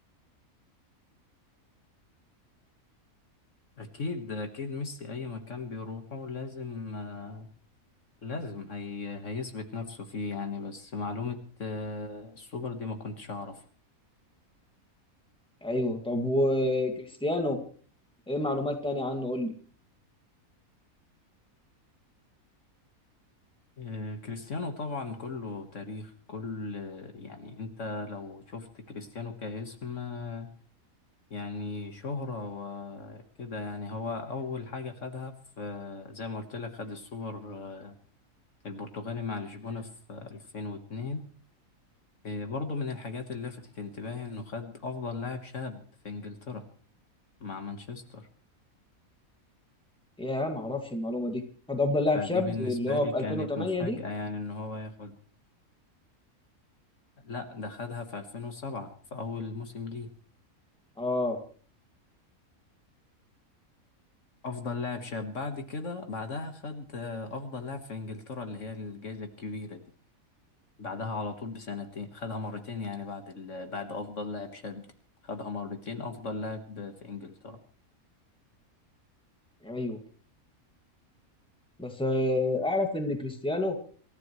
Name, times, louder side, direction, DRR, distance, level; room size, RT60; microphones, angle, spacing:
voice 1, 3.8-7.5 8.2-13.6 23.8-30.5 31.3-38.0 38.6-41.2 42.2-46.6 47.4-48.3 52.1-55.2 57.2-60.1 64.4-69.9 70.8-74.9 75.2-77.6, left 3 dB, 60° left, 6 dB, 1.9 m, -37 dB
voice 2, 15.6-17.6 18.3-19.5 50.2-51.4 51.7-54.0 61.0-61.4 79.6-80.0 81.8-83.7, left 1 dB, 5° left, 4 dB, 1.9 m, -28 dB
27.0 x 14.0 x 3.2 m, 0.42 s
omnidirectional pair, 1.5 m